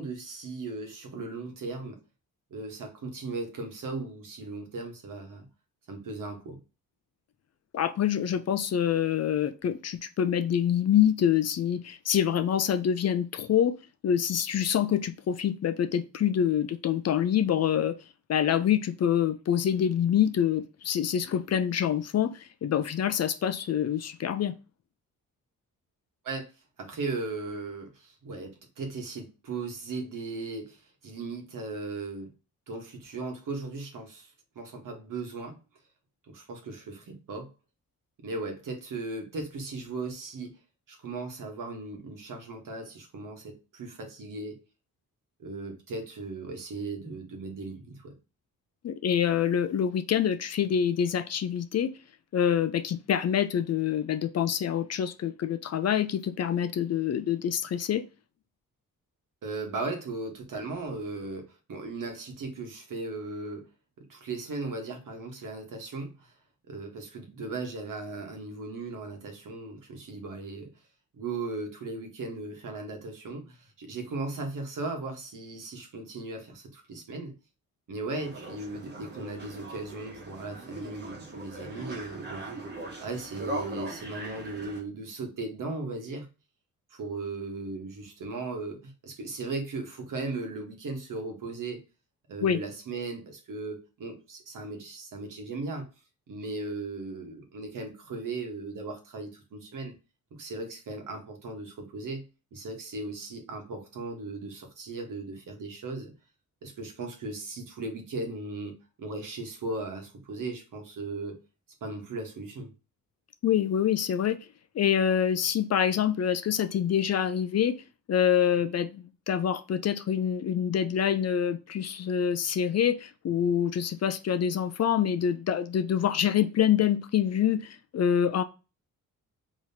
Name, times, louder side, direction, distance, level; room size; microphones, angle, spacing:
voice 1, 0.0-2.0 2.5-5.5 5.9-6.6 26.2-26.5 26.8-32.3 32.7-35.6 36.3-37.5 38.2-40.6 40.9-44.6 45.4-48.1 59.4-63.6 64.1-66.3 66.7-70.7 71.1-77.3 77.9-82.4 83.0-86.3 86.9-91.8 92.3-95.9 96.3-99.9 100.3-102.2 102.5-106.1 106.6-111.4 111.8-112.7, right 3 dB, 65° right, 1.3 m, -37 dB
voice 2, 7.7-13.7 14.0-18.0 18.3-24.5 48.8-51.9 52.3-58.0 92.4-92.6 113.4-114.4 114.7-117.8 118.1-128.4, left 9 dB, 50° left, 0.5 m, -26 dB
sound 1, 78.1-84.8, right 1 dB, 30° right, 1.2 m, -40 dB
3.6 x 3.0 x 2.8 m
cardioid pair, 75°, 34 cm